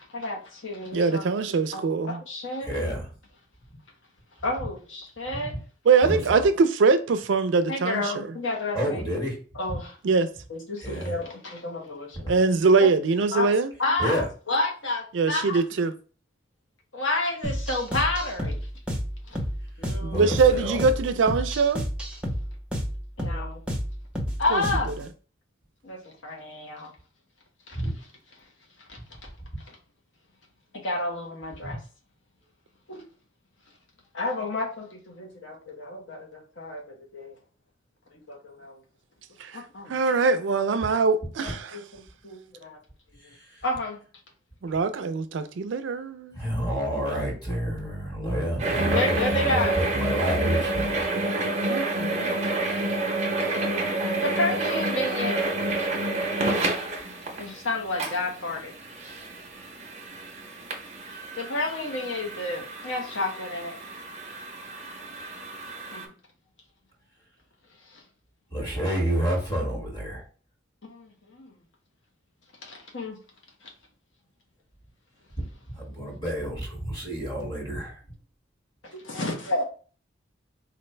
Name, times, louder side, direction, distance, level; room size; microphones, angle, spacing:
voice 1, 0.1-1.2 1.7-2.7 4.4-5.5 7.7-9.1 9.5-10.0 10.5-12.4 12.8-12.9 13.3-13.5 13.8-15.6 16.9-18.6 19.3-19.4 19.8-20.4 23.2-23.6 24.4-24.9 25.8-26.9 27.7-27.8 28.9-29.0 29.7-29.8 30.7-31.8 32.9-33.0 34.1-37.4 38.1-38.8 39.5-39.9 41.4-41.8 42.2-42.8 43.6-44.0 48.9-49.7 54.2-55.4 57.3-58.7 61.1-63.8 65.9-66.1 67.9-68.0 70.8-71.5 72.6-73.2 73.6-73.7 78.8-79.6, left 2 dB, 90° left, 1.0 m, -30 dB
voice 2, 0.9-2.2 5.9-8.2 10.0-10.3 12.3-13.7 15.1-15.9 20.0-21.8 24.5-24.6 25.0-25.1 39.4-39.6 39.9-41.8 44.6-46.4 48.3-48.8 51.7-52.4, right 4 dB, 80° right, 0.4 m, -23 dB
voice 3, 2.6-3.1 3.7-3.8 5.4-5.5 6.0-6.4 8.7-9.4 9.7-9.8 10.8-11.1 14.0-14.2 20.1-20.8 27.7-27.9 31.6-31.8 43.2-43.6 46.3-51.1 68.5-70.2 75.4-75.5 75.7-78.0, equal, 25° left, 1.4 m, -29 dB
Sicily House Intro, 17.4-25.0, equal, 5° right, 0.5 m, -31 dB
sound 1, 48.6-66.1, right 2 dB, 35° right, 0.8 m, -29 dB
4.2 x 2.5 x 3.2 m
head